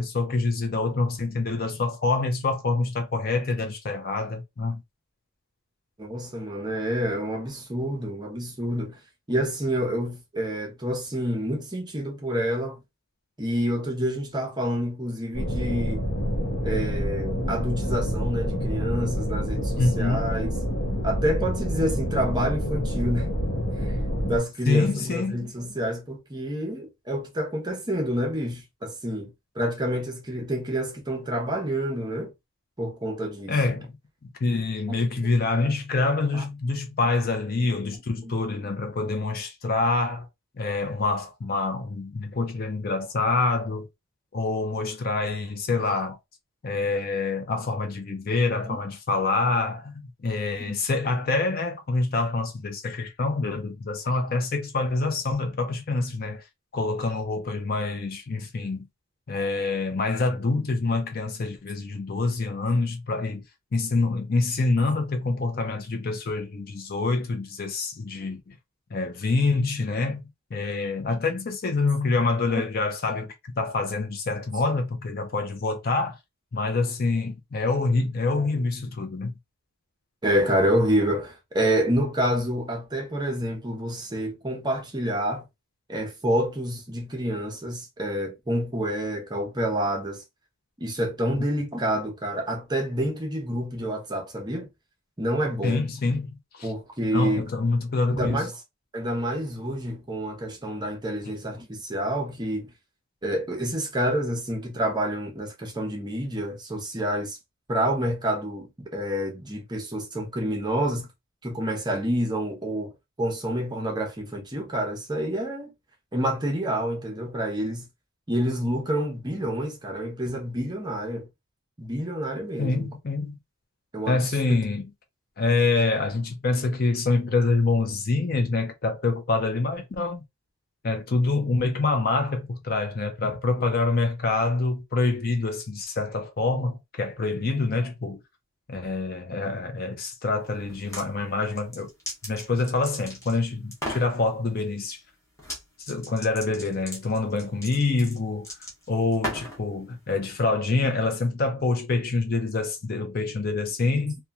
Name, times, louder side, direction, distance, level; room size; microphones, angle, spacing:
voice 1, 0.0-4.8 19.8-20.3 24.7-25.5 33.5-33.9 34.4-40.3 40.6-43.9 44.3-46.2 46.6-49.9 50.2-56.4 56.7-58.9 59.3-63.4 63.7-68.6 68.9-70.2 70.5-76.2 76.5-79.3 95.6-96.7 97.1-98.5 122.6-123.4 124.1-124.9 125.4-130.2 130.8-138.2 138.7-141.9 142.2-145.0 145.8-148.5 148.9-154.2, left 3 dB, 40° left, 0.4 m, -26 dB
voice 2, 6.0-9.0 9.3-12.8 13.4-16.1 16.6-20.5 21.0-23.3 23.8-24.0 24.2-32.3 32.8-33.6 36.3-36.4 38.2-38.3 48.6-48.8 50.7-50.8 80.2-85.4 85.9-90.2 90.8-94.7 95.2-95.8 96.6-97.5 98.2-98.5 98.9-102.7 103.2-107.4 107.7-111.1 111.4-112.9 113.2-115.7 116.1-117.9 118.3-121.3 121.8-122.9 123.9-124.3, equal, 20° right, 0.6 m, -28 dB
sound 1, 15.3-24.4, equal, 65° left, 0.8 m, -27 dB
sound 2, 140.7-141.1 141.6-143.4 143.7-144.1 145.4-145.6 145.9-149.6, equal, 15° left, 0.7 m, -36 dB
2.9 x 2.2 x 2.3 m
head